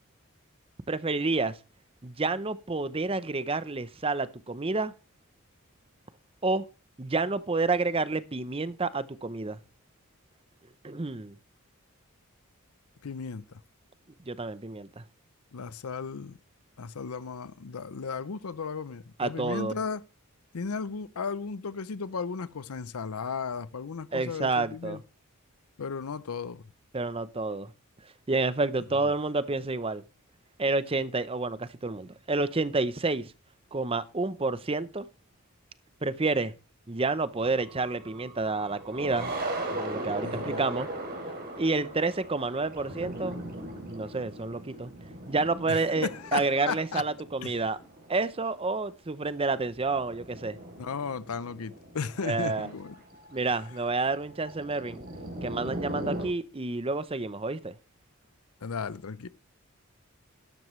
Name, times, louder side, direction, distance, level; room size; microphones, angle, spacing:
voice 1, 0.9-1.6 2.0-4.9 6.4-6.7 7.0-9.6 10.8-11.3 14.3-15.0 19.2-19.7 24.1-25.0 26.9-27.7 28.3-30.0 30.6-33.2 33.7-35.1 36.0-36.5 36.9-39.3 39.7-40.9 41.6-43.4 43.9-44.9 45.3-47.8 48.1-50.6 52.2-52.7 53.3-55.0 55.4-57.7, right 3 dB, 25° right, 0.7 m, -29 dB
voice 2, 13.0-13.6 15.5-16.4 16.8-20.0 20.5-25.0 25.8-26.6 40.2-40.8 45.7-47.0 47.4-47.5 50.8-53.0 58.6-59.3, left 5 dB, 80° left, 0.6 m, -35 dB
sound 1, 37.4-48.6 48.9-49.0 49.3-49.4 49.6-56.3, right 1 dB, 45° right, 3.5 m, -39 dB
12.5 x 12.0 x 3.2 m
head